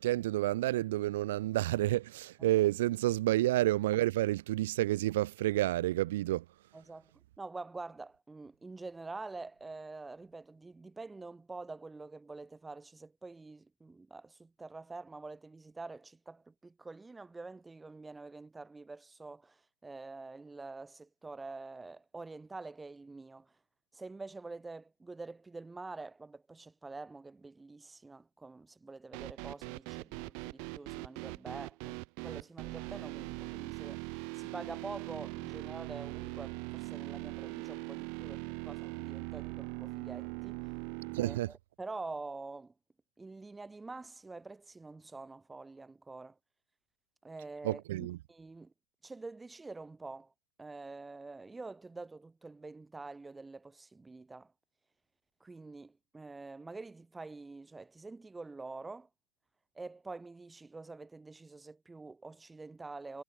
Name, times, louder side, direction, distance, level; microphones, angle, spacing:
voice 1, 0.0-6.4 41.1-41.5 47.6-48.2, right 15 dB, 60° right, 4.6 m, -30 dB
voice 2, 6.7-7.1 7.4-23.5 23.9-32.0 32.2-40.7 41.2-42.7 43.2-46.4 47.2-48.7 49.0-50.3 50.6-54.5 55.4-59.1 59.7-63.2, right 3 dB, 10° right, 2.5 m, -46 dB
sound 1, 29.1-41.4, right 40 dB or more, 45° right, 1.3 m, -41 dB
hypercardioid pair, 140°, 0 cm